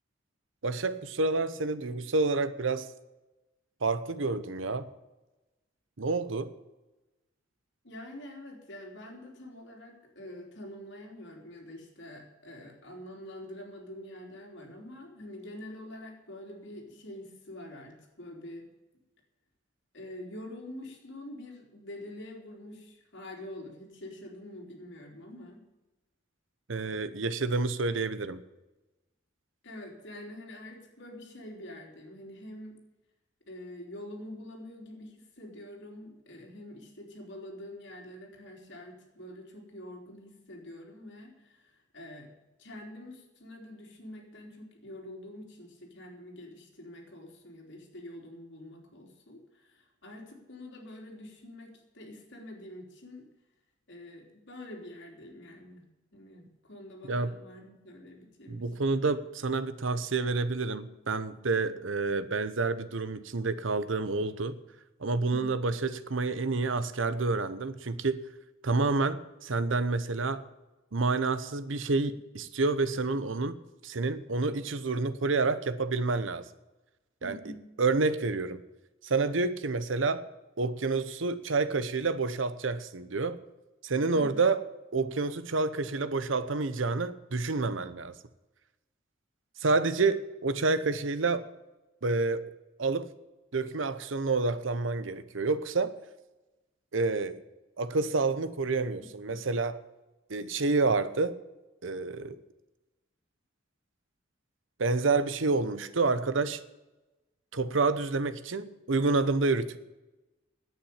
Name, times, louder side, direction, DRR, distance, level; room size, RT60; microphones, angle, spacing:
voice 1, 0.6-2.9 3.8-4.9 6.0-6.5 26.7-28.4 57.1-57.3 58.5-64.5 65.0-68.2 68.6-70.4 70.9-73.6 73.8-76.4 77.2-77.4 77.8-78.6 79.0-80.2 80.6-83.4 83.8-84.6 84.9-88.1 89.6-91.5 92.0-92.5 92.8-93.1 93.5-96.0 96.9-97.4 97.8-99.8 100.3-101.4 101.8-102.4 104.8-106.6 107.5-109.8, right 3 dB, 75° right, 14 dB, 0.9 m, -28 dB
voice 2, 7.8-18.7 19.9-25.6 29.6-32.8 33.5-42.3 42.6-53.3 53.9-55.8 56.1-59.0 65.2-65.6 77.2-77.7 84.1-84.5 99.3-99.4, left 1 dB, 65° left, 0 dB, 3.5 m, -46 dB
10.0 x 8.6 x 10.0 m, 1.1 s
head